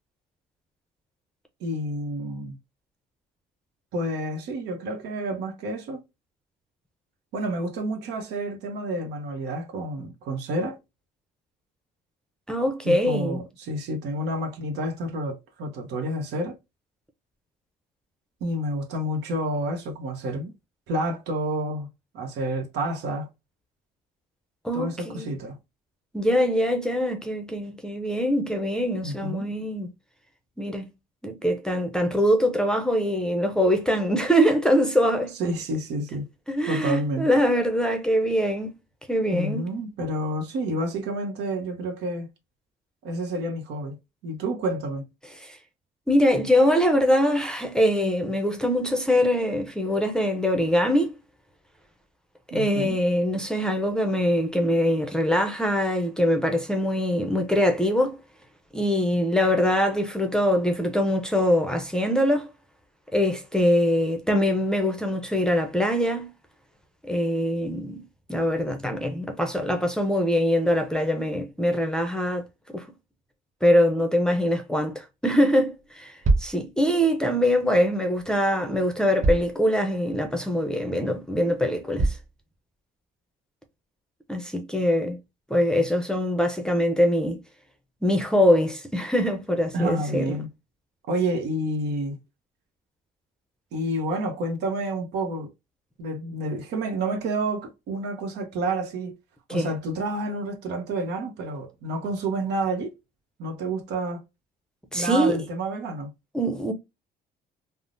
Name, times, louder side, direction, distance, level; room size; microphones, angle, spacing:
voice 1, 1.6-2.6 3.9-6.0 7.3-10.8 12.8-16.6 18.4-20.5 20.9-21.9 22.1-23.3 24.7-25.6 29.0-29.5 35.4-36.2 36.7-37.3 39.3-42.3 43.0-44.0 44.2-45.1 52.5-53.0 89.7-90.5 91.1-92.2 93.7-95.5 96.0-99.2 99.5-102.9 103.4-104.2 104.9-106.1, right 1 dB, 85° right, 0.9 m, -29 dB
voice 2, 12.5-13.4 24.6-25.3 26.1-29.9 30.6-30.9 31.2-35.3 36.5-38.7 39.1-39.7 45.4-45.6 46.1-51.2 52.5-58.2 58.7-62.5 63.1-66.3 67.0-68.0 68.3-72.4 72.7-72.9 73.6-82.2 84.3-85.2 85.5-87.4 88.0-90.4 99.5-99.7 104.9-105.4 106.3-106.7, equal, 5° left, 0.6 m, -23 dB
sound 1, 75.8-75.9 76.2-76.6 78.2-78.3 79.2-79.6 80.2-80.3 80.8-80.9 82.0-82.3, right 3 dB, 45° right, 0.8 m, -23 dB
3.5 x 2.0 x 2.5 m
cardioid pair, 110°, 17 cm